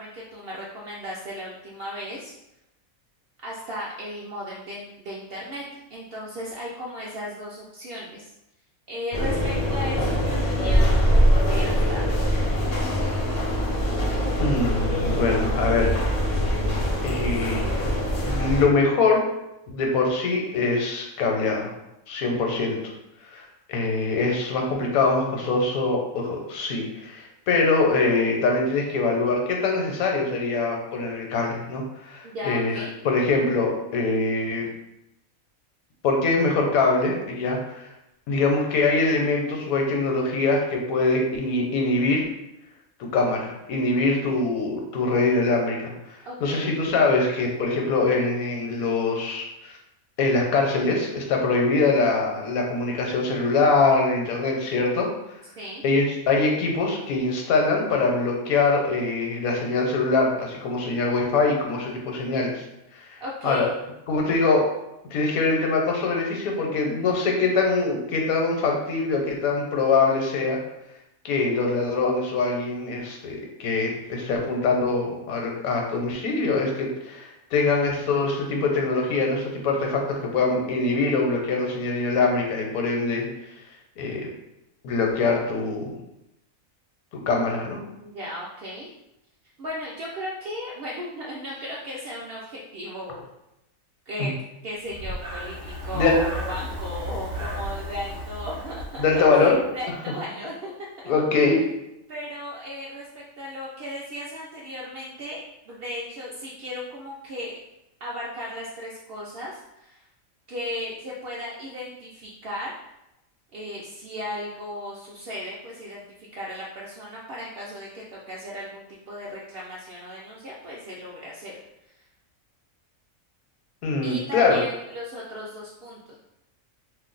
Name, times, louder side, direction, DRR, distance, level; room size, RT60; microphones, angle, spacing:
voice 1, 0.0-2.3 3.4-5.6 5.9-8.3 8.9-12.1 32.2-32.9 46.3-46.7 55.6-55.8 63.2-63.7 88.0-88.9 89.6-93.2 94.1-94.3 94.6-95.6 95.8-100.7 102.1-105.4 105.7-107.5 108.0-110.0 110.5-112.7 113.5-121.6 121.8-121.9 124.0-126.1, left 1 dB, 70° right, -4 dB, 0.5 m, -36 dB
sound 1, 9.1-18.6, equal, 50° left, 0.5 m, -23 dB
voice 2, 14.4-16.0 17.0-17.6 18.2-19.2 19.7-21.7 22.1-22.8 23.3-34.7 36.0-37.8 38.3-42.2 43.0-49.8 50.2-55.1 55.8-62.6 62.9-63.2 63.4-63.7 64.1-64.6 65.1-70.6 71.2-83.3 84.0-84.3 84.8-86.0 87.3-87.8 94.2-94.3 95.9-96.2 99.0-99.6 101.1-101.6 123.8-124.6, left 3 dB, 85° left, 1 dB, 1.1 m, -23 dB
Breathing, 94.8-99.8, equal, 45° right, 0.9 m, -34 dB
2.5 x 2.1 x 3.8 m, 0.88 s
omnidirectional pair, 1.5 m